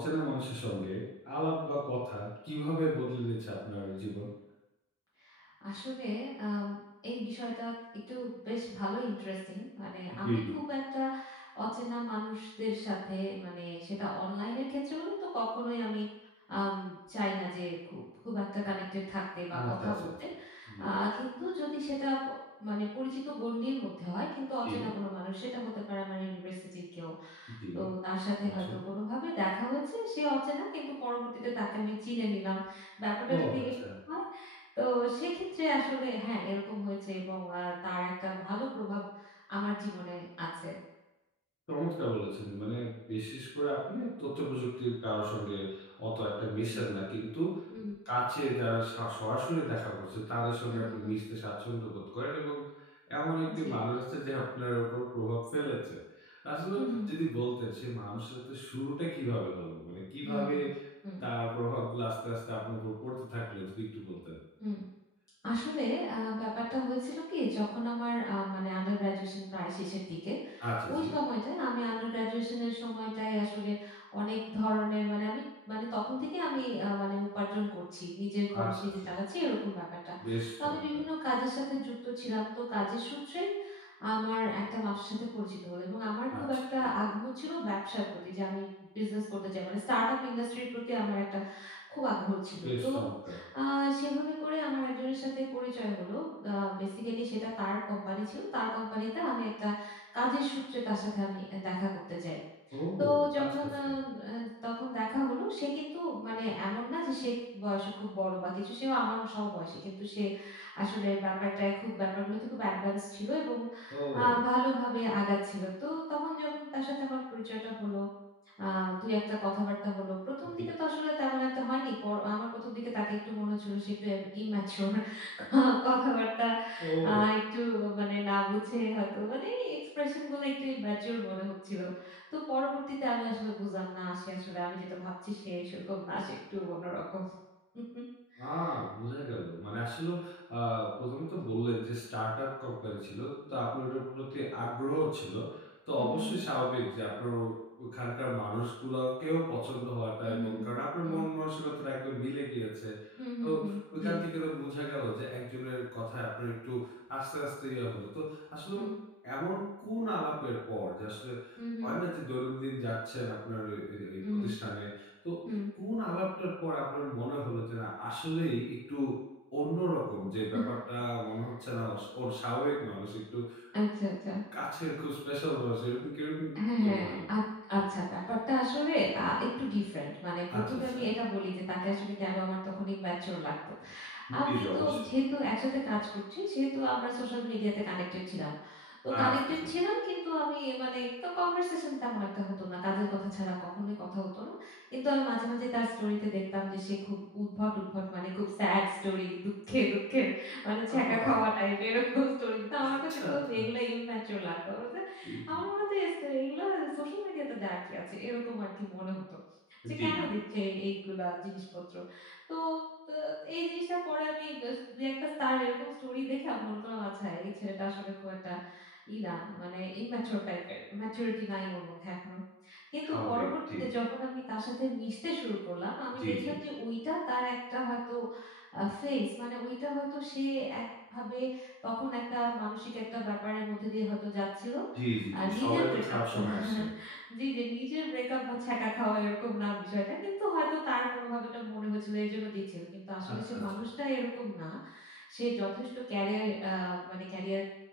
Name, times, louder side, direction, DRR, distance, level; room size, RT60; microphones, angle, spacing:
voice 1, 0.0-4.3 10.2-10.5 19.5-20.1 20.7-20.9 24.6-24.9 27.6-27.9 28.4-28.8 33.3-33.9 41.7-47.6 48.1-52.6 53.1-60.9 61.2-64.3 70.6-71.1 78.5-78.7 80.2-80.8 86.3-86.4 86.8-87.1 92.6-93.4 102.7-103.3 103.8-103.9 113.9-114.4 126.8-127.3 138.4-158.9 159.2-165.4 165.8-169.2 169.5-170.6 170.9-173.6 174.5-176.5 176.8-177.3 180.5-181.1 184.5-185.0 189.1-189.3 200.9-201.4 202.8-203.3 205.2-205.4 209.8-210.2 223.0-223.8 226.2-226.6 234.9-236.9 243.3-243.6, right 1 dB, 50° left, -7 dB, 1.0 m, -35 dB
voice 2, 5.2-7.7 8.1-16.0 16.5-33.7 34.1-40.8 46.5-46.8 47.7-47.9 50.7-51.2 53.6-53.7 56.7-57.1 60.2-60.7 61.0-61.2 64.6-64.9 65.4-102.4 102.7-118.1 118.6-137.3 137.9-138.0 138.3-138.7 145.9-146.4 150.2-150.7 151.0-151.2 153.2-154.2 158.7-158.9 161.6-162.0 164.2-164.6 165.4-165.7 170.5-170.6 173.7-174.4 176.5-177.4 177.7-189.4 189.7-209.4 209.9-215.1 215.4-234.8 235.3-247.6, equal, 15° left, -10 dB, 1.0 m, -34 dB
3.0 x 2.0 x 3.1 m, 0.97 s
head